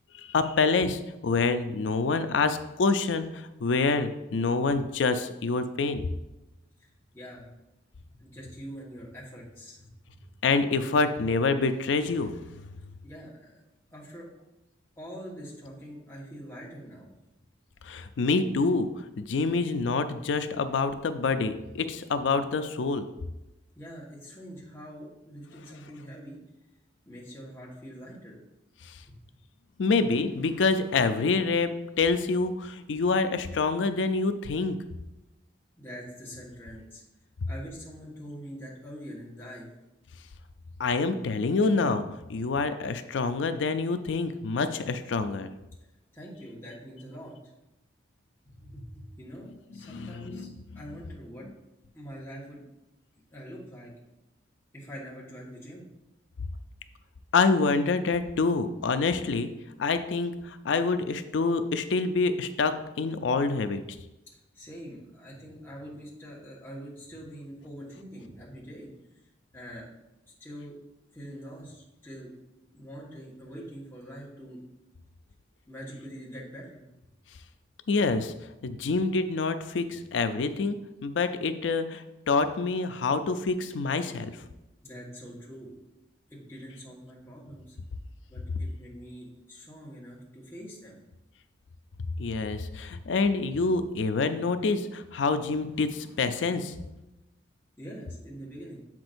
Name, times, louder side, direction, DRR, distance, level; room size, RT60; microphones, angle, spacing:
voice 1, 0.1-6.1 10.4-12.5 17.8-18.9 19.2-23.1 28.8-29.0 29.8-31.7 32.0-34.8 40.8-42.0 42.3-45.5 49.8-50.4 57.3-59.5 59.8-63.8 77.9-78.3 78.6-80.8 81.0-84.4 92.2-96.8, left 4 dB, 75° left, 10 dB, 0.4 m, -26 dB
voice 2, 6.8-7.5 8.2-10.2 13.0-13.6 13.9-14.3 15.0-17.1 23.7-26.4 27.0-28.4 35.8-37.0 37.5-39.7 46.1-47.5 48.4-50.5 50.7-51.5 51.9-52.7 53.3-53.9 54.7-55.8 64.3-68.9 69.5-69.9 70.4-70.8 71.1-72.3 72.7-74.6 75.7-76.8 78.7-78.9 84.8-85.7 86.3-87.8 88.3-91.0 97.8-98.8, equal, 15° left, -5 dB, 1.4 m, -44 dB
7.7 x 6.0 x 2.6 m, 0.97 s
head